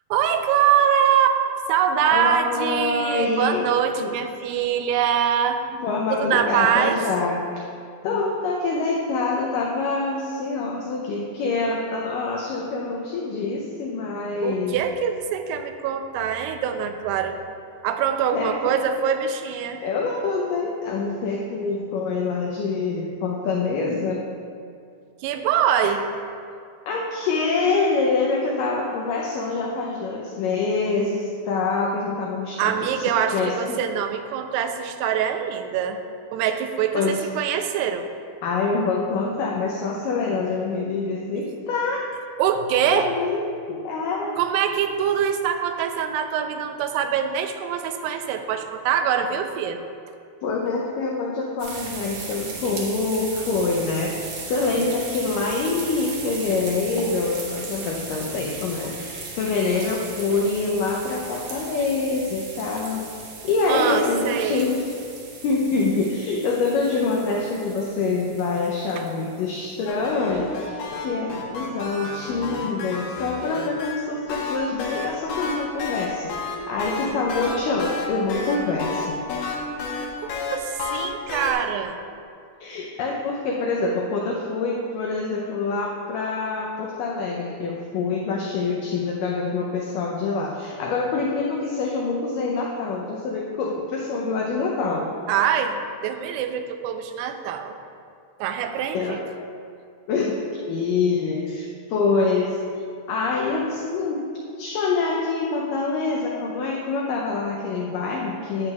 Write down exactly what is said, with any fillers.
Oi, Clara! Saudade! Boa Oi, noite, minha filha. foi uma Tudo na madrugada paz? já. Tô, tô aqui deitada, tava ansiosa aqui, porque eu, eu acho que eu não te disse, O que é mas que você quer me contar, hein, dona Clara? Aprontou alguma é, coisa? Foi, bichinha? eu não contei nada. Sei que ele foi lá de Fortaleza. Que boy! Aquele, lembra que eu tava conversando já faz dois meses e tal, que a gente tava vestindo de Amiga, eu acho que você não me contou essa história ainda. Como é que foi que vocês se Pois, conheceram? ai, eu vou contar, mas só acelerando, eu me disse, O quê? é. Como é que tudo isso está acontecendo na tua vida? Eu não tô sabendo nem de como vocês se conheceram. Pode contar agora, viu, filha? Foi porque eu vou te falar então, como foi, né? Você lembra que lá em fevereiro, nossa, faz tanto tempo, né? Fevereiro eu fui lá pra Fortaleza e tal. E aí eu Ah, sempre sei. achei. Eu sempre tive uma festa que você vai achar muito estranho, que é usar o Tinder só pra ver como são as pessoas bem, é só fazer uma conversa. Aí que salvou o chão, eu não converso. Como assim, cara? É porque, por exemplo, quando eu fui, por exemplo, lá para Porto Alegre, eu fui e baixei o Tinder para ver com o pessoal de lá. Agora, por incrível que seja, eu nunca usei Natal, para saber como o pessoal de lá de Natal. Ai, Deus me livre aqui o povo de Natal. Tá repreendido. É, e, pois, aí eu disse, "Hum, deixa eu olhar aqui, Fortaleza, como é que eu tava lá naquele bairro que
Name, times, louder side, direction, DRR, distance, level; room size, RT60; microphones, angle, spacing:
voice 1, 0.1-1.4 1.7-5.6 6.1-7.0 14.4-17.4 17.8-19.8 25.2-26.1 32.6-36.0 36.3-38.1 42.4-43.1 44.4-49.8 63.7-64.7 69.0-69.1 77.1-77.2 80.2-82.0 95.3-97.7 98.4-99.2, right 8 dB, 85° right, 7 dB, 2.6 m, -24 dB
voice 2, 2.1-3.7 4.0-4.1 5.8-7.5 8.0-14.8 18.3-18.6 19.8-24.3 25.8-25.9 26.9-33.8 36.9-37.2 38.4-42.0 42.9-44.4 50.4-63.1 63.4-64.9 65.4-79.2 82.6-95.1 98.9-99.2 100.1-104.3 104.6-108.7, left 3 dB, 90° left, -1 dB, 1.9 m, -25 dB
sound 1, 51.6-70.0, right 3 dB, 65° right, 2.4 m, -37 dB
sound 2, 69.9-73.9 74.3-81.5, left 4 dB, 70° left, 2.3 m, -31 dB
11.5 x 7.9 x 2.3 m, 2.4 s
omnidirectional pair, 4.6 m